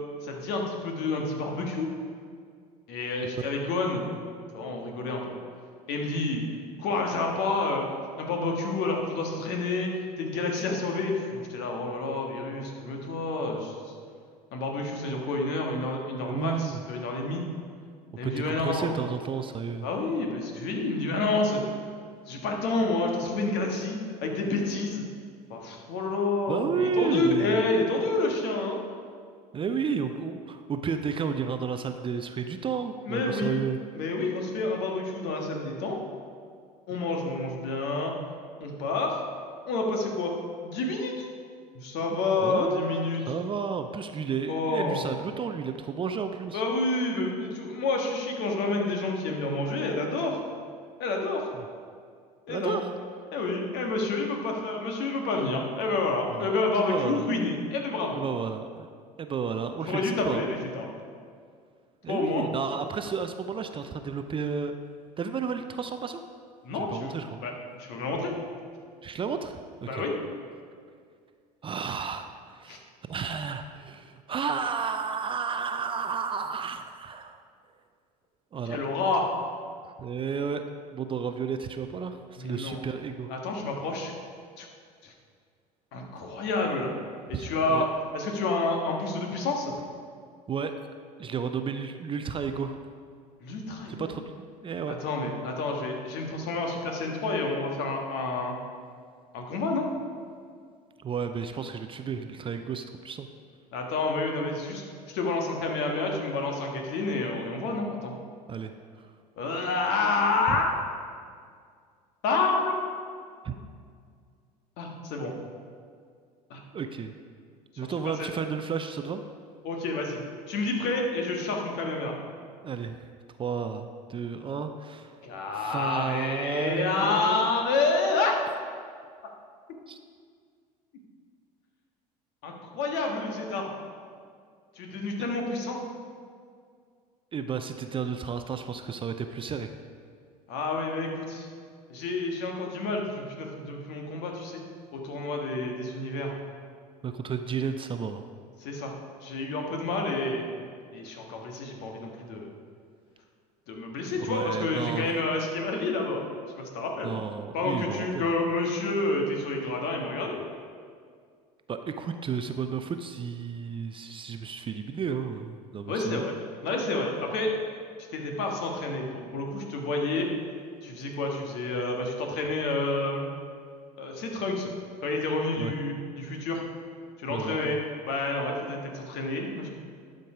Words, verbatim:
ça te dit un petit peu de, un petit barbecue. Et j'étais avec Gohan, on rigolait un peu. Et il me dit, quoi, ça va pas, euh, un barbecue alors qu'on doit s'entraîner, t'as une galaxie à sauver. J'étais là, oh là là, Virus, calme-toi. Un barbecue ça dure quoi, une heure, une heure, une heure max, une heure et demie. On peut décompresser de temps en temps, sérieux. Ah oui, bah, c'est ce que j'ai dit, il me dit, bah non, j'ai pas le temps, moi, je dois sauver une galaxie avec des bêtises. Bah, oh là là, bah oui, il est tendu, mais... eh, il est tendu le chien. Hein. Eh oui, au, au, au pire des cas, on ira dans la salle de l'esprit du temps. Mais oui, mais oui, on se fait un barbecue dans la salle des temps, on mange, on mange bien, on part, on a passé quoi, dix minutes? Ça va, ouais, dix minutes. Ça va, en plus lui, il est, oh. il a ça le temps, lui, il aime trop manger en plus. Bah oui, mais tu, moi, Chichi, quand je ramène des gens qui aiment bien manger, elle adore. Elle adore. Elle adore. Eh oui, eh monsieur, il veut pas faire, monsieur, il veut pas venir. Eh ben voilà, eh ben barbecue ruiné. Eh ben bravo. Eh ben voilà. Eh ben voilà, on fait ça. Bon, bon. Non, après ce, à ce moment-là, j'étais en train de développer. Euh... T'as vu ma nouvelle transformation? Non, je peux montrer, je crois. Bah, je peux me la montrer. Je te la montre? Bah okay. Oui. Ah. Ah. Voilà. Quel aura! Eh ouais, bon dans Raviolette, tu vois pas là? C'est le non. super ego. Attends, je m'approche. Incroyable! Et tu as... Est-ce que tu as un, un boost de puissance? Ouais, je l'ai renommé l'Ultra Ego. L'Ultra Ego? C'est pas trop... Eh ouais. Attends, mais... Attends, je vais me transformer en Super Saiyan trois et on va faire un... Un, un combat, non? Ouais, mais je pense que je vais te tuer. L'Ultra Ego, c'est trop puissant. Attends, mais non, mais juste... Je te balance un Kamehameha, tu me balances un Gatling et on, on voit, non? Attends. Allez. Ah, ah c'est bon. Ah. Ok. Je t'envoie un petit Final Flash, ça te va? Ok, vas-y. Tu me dis prêt et je charge mon Kamehameha. Allez. trois, deux, un... Kamehameha. Incroyable, Vegeta. Tu es devenu tellement puissant. Et bah si t'étais un Ultra Instinct, je pense que ça aurait été plus serré. Ah oui, mais écoute, j'ai encore du mal depuis, depuis mon combat, tu sais, au tournoi des, des univers. Ouais, contre Dylan, ça va. C'est ça, j'ai eu un peu de mal et, et je suis encore blessé, j'ai pas envie non plus de, de me blesser, tu ouais, vois, parce que j'ai quand même risqué ma vie là-bas. Je sais pas si t'as rappelé. Pendant oui, que tu, que monsieur était sur les gradins et me regarde. Bah écoute, c'est pas de ma faute si, si, si je me suis fait éliminer. Hein. Non, ouais, c'est vrai. Ouais, c'est vrai. Après, tu t'étais pas à s'entraîner. Pour le coup, je te voyais. Tu faisais quoi? Tu faisais, euh, bah, tu t'entraînais. Euh, euh, c'est Trunks. Quand il était revenu ouais. du, du futur, tu l'entraînais. Ouais, en fait, t'étais entraîné.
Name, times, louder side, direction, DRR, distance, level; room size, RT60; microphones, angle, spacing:
voice 1, 0.2-1.9 2.9-4.0 4.5-5.3 5.9-6.4 6.8-7.9 8.2-9.9 10.2-13.9 14.5-17.5 18.2-18.9 19.8-21.6 22.3-25.0 25.5-28.8 33.0-33.6 33.9-36.0 36.9-38.1 38.6-39.2 39.7-40.3 40.6-41.3 41.7-43.2 44.5-45.1 46.5-50.4 51.0-51.5 52.5-52.8 53.3-58.2 59.8-60.8 62.1-62.5 66.6-67.1 67.4-67.5 67.8-68.3 69.9-70.1 72.7-72.8 78.6-79.2 82.4-82.8 83.3-84.1 84.6-84.7 85.0-85.1 85.9-86.9 87.3-87.9 88.1-89.7 93.4-94.1 94.9-98.5 99.3-99.9 103.7-108.1 109.4-110.7 112.2-112.8 114.8-115.3 116.5-116.6 118.0-118.3 119.6-120.2 120.5-122.2 125.2-128.3 132.4-133.7 134.7-135.8 140.5-141.5 141.9-144.6 144.9-146.4 148.6-148.9 149.2-150.4 150.9-152.5 153.7-156.2 156.6-157.1 157.5-160.4 165.9-166.3 166.6-167.5 168.1-170.3 170.8-173.3 174.0-174.7 175.0-176.6 177.2-177.8 178.1-179.7, left 3 dB, 55° left, 2 dB, 1.5 m, -29 dB
voice 2, 16.2-16.8 18.2-19.9 26.5-27.6 29.5-33.8 36.9-37.0 42.4-42.9 43.3-46.6 52.5-52.9 56.3-56.5 56.9-57.3 58.1-58.9 59.2-60.4 62.0-64.8 65.2-66.2 66.7-67.4 69.0-70.0 71.6-72.8 73.1-77.4 78.5-78.8 79.8-80.6 80.9-83.3 87.3-87.8 90.5-90.8 91.2-92.8 93.9-95.0 101.0-103.3 108.5-109.1 113.4-113.5 116.7-117.1 117.8-119.2 122.6-123.1 123.4-125.2 125.5-127.5 129.9-130.0 135.2-135.3 137.3-139.7 147.0-148.2 154.2-155.1 157.0-158.3 161.7-166.3 175.6-175.7 177.3-177.8, right 6 dB, 25° right, 8 dB, 0.5 m, -32 dB
11.5 x 5.3 x 4.9 m, 2.1 s
figure-of-eight pair, 70°, 21 cm